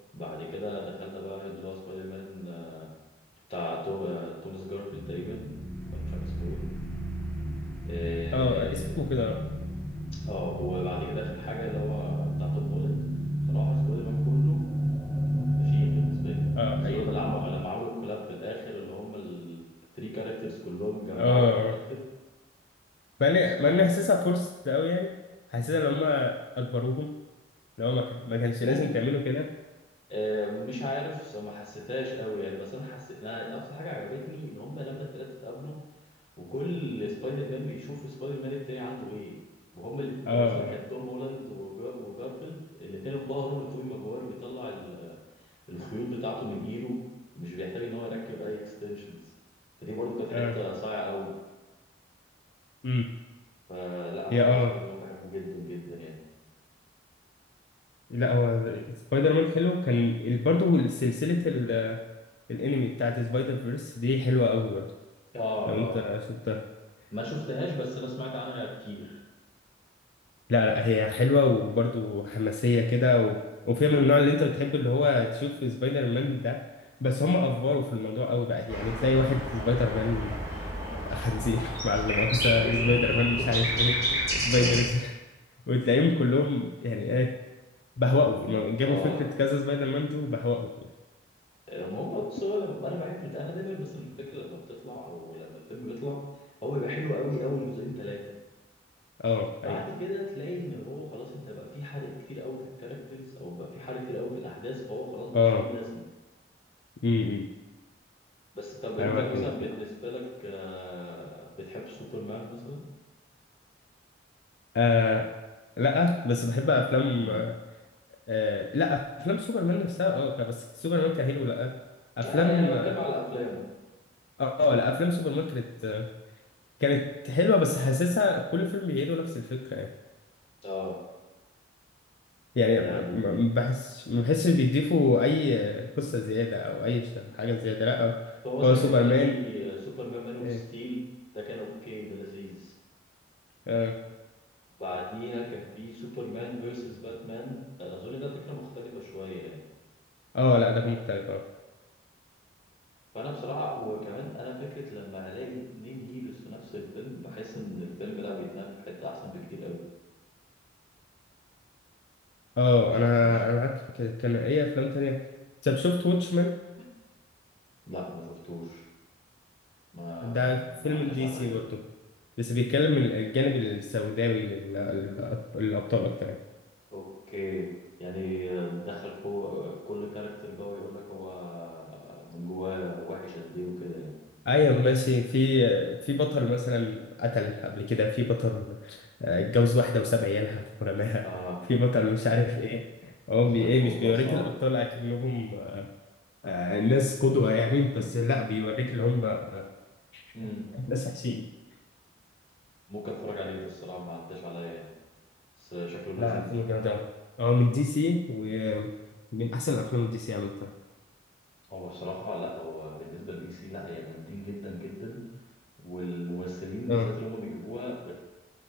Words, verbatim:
بعد كده دخلنا بقى اللي هو سبايدر مان آه، بتاع تو... آه، توماس جارفيلد تقريبا، ولا مش عارف اسمه اه ايه. اسمه كده. اه وبعد كده اخر حاجه اللي هو بتاع توم هولاند. بصراحه سبايدر مان كله فشيخ بالنسبه لي. اه خصوصا حقيقة. اللي عملوا لما عملوا الكولاب في الاخر، اللي هم الثري كاركترز كلهم جمعوا في اه الاخر. مع ان مع ان حاسسها فرصة قوي يعني، حاسسها ان هم اجبروهم، لو ما كان- ما كانش لازم ممكن. تعملوا كده. آه مش عارف، بس ما حسيتهاش قوي يعني. بس انا حسيت، انا اكتر حاجه عجبتني ان هم لما الثلاثه اتقابلوا، وكل سبايدر مان بيشوف سبايدر مان التاني عنده ايه. وهم الاتنين مثلا كان اه توم هولاند وجا- وجارفيلد الاتنين في ظهره، توم ماجواير بيطلع ال- الخيوط بتاعته من ايده، مش بيحتاج ان هو يركب اي اكستنشنز. فدي برضه كانت حته اه صايعه قوي. امم فلا انا هي بصراحه سبايدر اه مان بحبه جدا جدا يعني. لا هو سبايدر مان حلو، كان برضه سلسلة ال- الانمي بتاعت سبايدر فيرس دي حلوة قوي برضه، اه لو انت اه شفتها. ما شفتهاش، بس انا سمعت عنها كتير. لا لا هي حلوة وبرضه حماسية كده و... وفيها من النوع اللي انت بتحب، اللي هو تشوف سبايدر مان ده. بس هم افوروا في الموضوع قوي بقى، يعني تلاقي واحد سبايدر مان خنزير مع المؤاخذة، سبايدر مان مش عارف ايه، سبايدر وتلاقيهم كلهم يعني ايه، بهوأوا بي... يعني، جابوا فكرة اه كذا سبايدر مان دول بهوأوا. ما هو بص، هو لما انا بحب انا دايما مثلا الفكره لما بتطلع او لما الفيلم بيطلع، هو بيبقى حلو قوي اول جزئين ثلاثه. اه بعد ايوه كده تلاقي ان هو خلاص، انت بقى في حرق كتير قوي في الكاركترز، او بقى في حرق كتير قوي في الاحداث، فهو خلاص مبقاش ليه اه لازمه. امم بس طب انت فاهمك مثلا من- بالنسبه لك آه، بتحب سوبرمان مثلا؟ آه لا بس بحب افلام آه آه، لا افلام سوبرمان نفسها اه، بس سوبرمان كهيرو لا. لا يعني افلام بتكلم على افلامه. اه، آه، لا افلام سوبرمان كانت آه، كانت حلوه، بس حاسسها كل فيلم بيعيدوا نفس الفكره يعني. اه يعني يعني ما ما بحس ما بحسش بيضيفوا اي قصه زياده او اي ش- حاجه زياده، لا. هو هو مثلا كان سوبرمان في سوبرمان مان اوف ايه ستيل، ده كان اوكي، ده لذيذ. اه بعديها كان في سوبرمان فيرسس باتمان، اظن ده فكره مختلفه شويه يعني. اه لا ده مختلف اه. فانا بصراحه، وكمان انا فكره لما الاقي اتنين هيروز في نفس الفيلم، بحس ان الفيلم لا بيتنقل في حته احسن بكتير قوي. اه انا انا معاك في كده، كان اي افلام تانية. طب شفت واتشمان؟ لا ما شفتوش. ما ده ما فيلم عداش دي سي عليا. برضه، بس بيتكلم من الجانب السوداوي لل- لل- للأبطال أكتر يعني. اوكي، يعني دخل فوق كل كاركتر جوه يقول لك هو من جواه وحش قد ايه وكده يعني. أيوة ماشي، في في بطل مثلا قتل قبل كده، في بطل آه، اتجوز واحدة وساب عيالها ورماها، اه في بطل مش عارف إيه. هو بي إيه، مش الموضوع بيوريك صعب. الأبطال أكنهم آه، آه، ناس قدوة يعني، بس لا بيوريك اللي هم آه، امم ناس وحشين. ممكن اتفرج عليه، بس الصراحه ما عداش عليا يعني. بس شكله لا لذيذ. فيلم جامد أوي، هو من دي سي ومن أحسن أفلام دي سي عامة. هو بصراحه لا، هو بالنسبه لدي سي لا، هي جامدين جدا جدا. والممثلين بالذات اللي اه هم بيجيبوها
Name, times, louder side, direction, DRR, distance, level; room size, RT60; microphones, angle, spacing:
voice 1, 0.1-2.9 3.5-5.5 5.9-6.6 7.8-9.1 10.2-13.0 13.5-14.6 15.6-16.4 16.8-19.6 19.9-22.0 23.6-24.1 28.6-28.9 30.1-35.8 36.4-39.4 39.7-45.2 45.7-47.0 47.3-49.3 49.8-51.3 53.7-56.2 65.3-66.0 67.1-69.2 82.4-82.8 83.1-83.5 84.1-84.8 88.2-88.5 88.8-89.2 91.7-96.2 96.6-98.3 99.6-105.8 108.5-112.8 117.2-117.4 122.2-123.6 130.6-131.0 132.8-133.4 138.4-141.0 141.3-142.7 144.8-149.6 153.1-159.8 162.8-162.9 167.9-168.8 169.9-171.6 176.9-177.7 178.0-184.1 191.2-191.6 193.4-194.6 200.3-200.7 202.9-204.9 205.6-206.6 211.7-215.2 215.8-218.1, left 1 dB, 30° left, -2 dB, 1.6 m, -36 dB
sound 1, 4.9-17.6, equal, 10° left, 0.5 m, -30 dB
voice 2, 8.3-9.4 16.6-17.0 21.2-21.7 23.2-25.1 25.5-27.2 27.8-29.5 40.3-40.7 50.3-50.5 52.8-53.1 54.3-54.7 58.1-58.9 59.1-62.0 62.5-64.9 65.7-66.6 70.5-73.4 73.6-76.6 77.0-85.1 85.7-87.4 88.0-90.9 99.2-99.8 105.3-105.7 107.0-107.5 109.0-109.5 114.7-115.3 115.8-117.5 118.3-121.8 122.2-123.0 124.4-126.1 126.8-129.9 132.6-138.2 138.6-139.4 140.4-140.6 143.7-144.0 150.3-151.4 162.6-165.3 165.6-166.6 170.2-171.8 172.4-176.4 184.5-191.2 191.7-195.9 196.4-199.7 200.1-200.2 200.8-201.5 206.2-207.1 207.4-208.9 209.3-210.7 216.9-217.1, left 3 dB, 60° left, 3 dB, 0.4 m, -26 dB
sound 2, 78.7-84.8, equal, 15° right, 2.3 m, -30 dB
8.3 x 4.3 x 5.6 m, 1.1 s
head